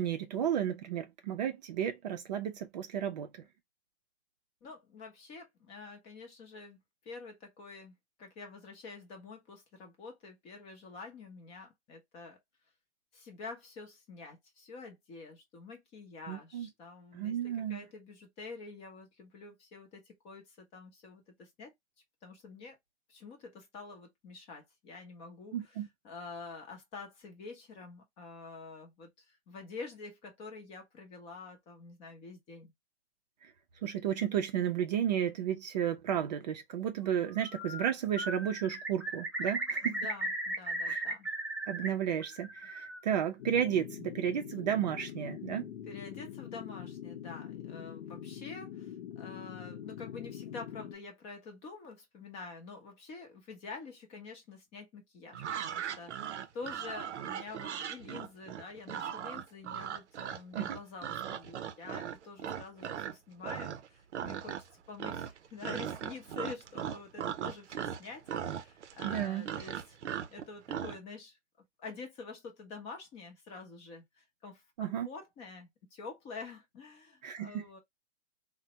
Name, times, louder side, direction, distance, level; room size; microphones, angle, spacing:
voice 1, 0.0-3.3 16.3-16.7 17.1-17.8 25.5-25.9 33.8-40.0 40.9-41.0 41.7-45.6 60.6-60.8 69.0-69.5 74.8-75.1 77.2-77.6, right 9 dB, 40° right, 0.5 m, -33 dB
voice 2, 4.6-6.8 7.1-12.4 13.1-21.7 22.2-22.8 23.1-32.7 39.8-41.3 45.9-70.0 70.3-71.4 71.8-77.8, left 4 dB, 20° left, 0.6 m, -47 dB
Bird, 37.3-37.9 38.2-41.9 42.2-43.0, right 2 dB, 5° right, 0.9 m, -37 dB
sound 1, 43.4-51.0, left 10 dB, 55° left, 0.7 m, -44 dB
sound 2, 55.3-63.1 63.4-63.9 64.1-64.7 65.0-71.0, right 9 dB, 85° right, 0.6 m, -38 dB
3.3 x 2.1 x 2.6 m
hypercardioid pair, 145°, 34 cm